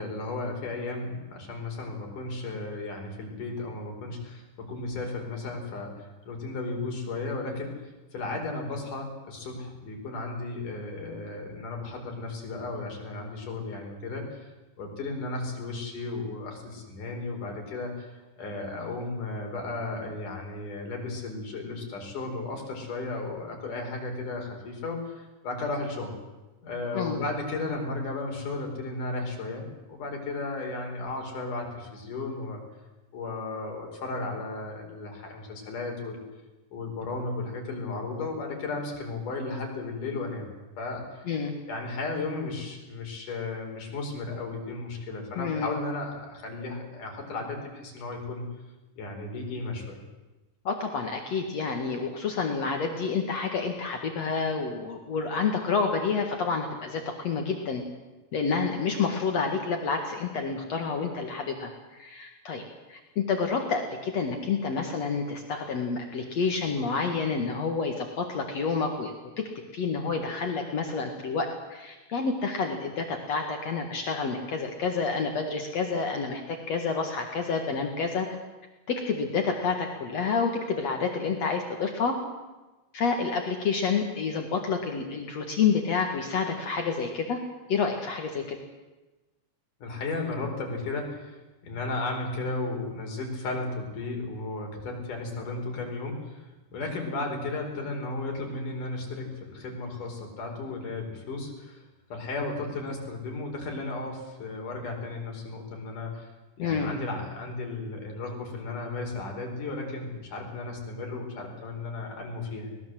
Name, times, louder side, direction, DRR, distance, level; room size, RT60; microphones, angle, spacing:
voice 1, 0.0-14.5 14.8-26.1 26.6-32.6 33.1-36.2 36.7-40.5 40.8-41.3 41.7-48.4 49.0-50.0 89.8-101.8 102.1-106.3 106.6-112.8, left 3 dB, 75° left, 2 dB, 6.1 m, -34 dB
voice 2, 45.4-45.8 50.6-57.8 58.3-62.6 62.9-69.5 69.7-76.4 76.7-78.3 78.9-82.1 82.9-87.4 87.7-88.6 106.6-106.9, left 5 dB, 55° left, 4 dB, 2.8 m, -29 dB
24.0 x 19.5 x 7.7 m, 1.1 s
omnidirectional pair, 3.7 m